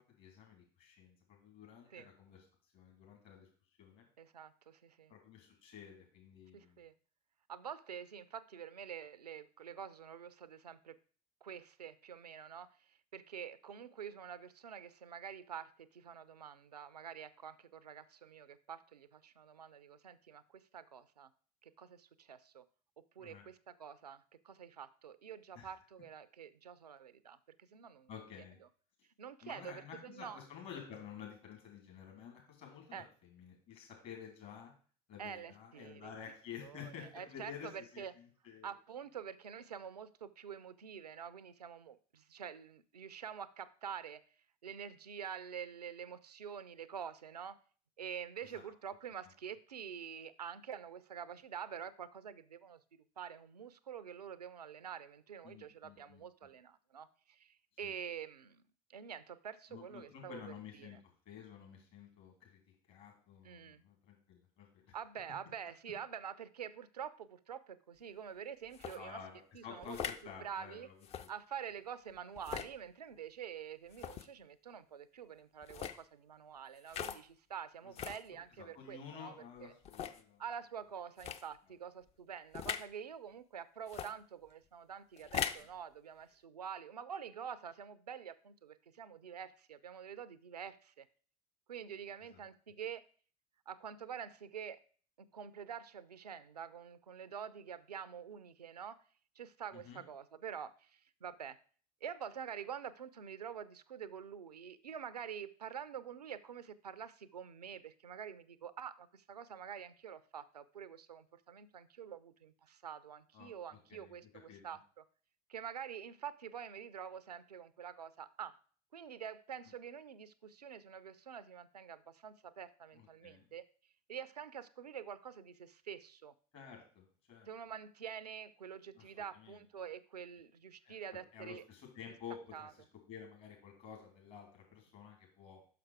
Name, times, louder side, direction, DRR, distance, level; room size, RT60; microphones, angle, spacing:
voice 1, 0.2-2.4 2.7-3.5 3.8-4.0 5.1-6.8 23.2-23.4 25.5-25.7 28.1-28.6 29.4-34.7 35.1-38.0 38.4-38.7 48.5-48.6 55.4-56.2 57.8-57.9 59.7-62.6 62.9-65.0 68.9-70.9 71.2-71.3 78.0-78.1 78.6-80.4 92.3-92.5 99.7-100.0 113.3-113.5 113.9-114.2 114.5-114.6 122.9-123.5 126.5-127.5 128.9-129.6 130.8-130.9 131.3-132.7 133.1-135.6, left 8 dB, 50° left, 1 dB, 3.0 m, -51 dB
voice 2, 4.2-5.1 6.5-6.9 7.5-11.0 11.4-21.3 21.6-22.6 23.2-28.1 29.2-30.4 32.9-33.1 35.2-36.1 36.6-38.1 38.6-44.2 44.6-47.6 48.0-52.8 53.2-58.6 58.9-61.0 63.4-63.8 64.9-69.2 69.5-70.0 70.4-70.9 71.3-79.3 79.6-79.7 80.4-91.1 91.7-93.0 93.7-94.8 95.3-99.0 99.4-101.6 102.0-115.0 115.5-118.6 118.9-123.6 124.1-126.3 127.5-131.6 132.5-132.7, right 8 dB, 80° right, 16 dB, 0.4 m, -47 dB
sound 1, 68.7-69.0 69.8-70.2 71.0-71.3 72.4-72.7 73.9-74.3 75.6-76.0 76.9-77.2 78.0-78.2 78.9-79.0 79.8-80.2 81.2-81.4 82.6-82.9 83.9-84.1 85.2-85.7, left 8 dB, 30° left, 0.5 m, -40 dB
6.1 x 5.9 x 4.8 m, 0.43 s
figure-of-eight pair, 65°, 20 cm